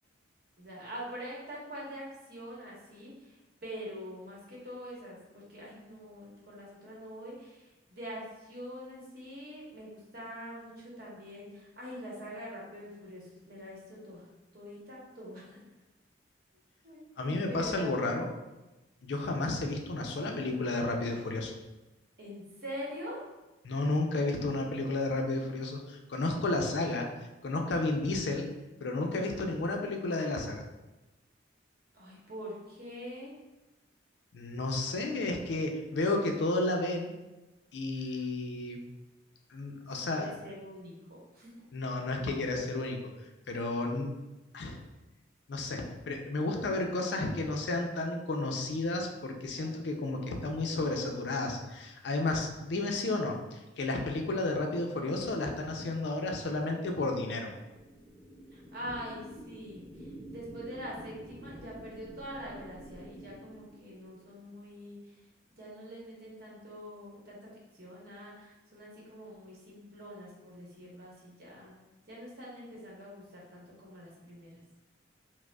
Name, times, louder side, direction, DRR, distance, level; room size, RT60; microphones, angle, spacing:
voice 1, 0.6-14.3 14.5-15.7 16.8-18.0 22.2-23.2 31.9-33.4 37.9-38.2 40.1-41.5 49.6-50.0 58.5-71.7 72.1-74.6, equal, 50° right, -4 dB, 0.9 m, -44 dB
voice 2, 17.2-18.3 19.0-21.5 23.6-27.1 27.4-28.4 28.8-30.6 34.3-37.1 37.7-38.8 39.5-40.3 41.7-43.0 43.5-44.1 44.5-44.8 45.5-57.5, left 2 dB, 65° left, 2 dB, 0.4 m, -32 dB
sound 1, 57.0-64.3, right 1 dB, 10° left, 1.4 m, -50 dB
4.8 x 2.0 x 2.2 m, 1.1 s
head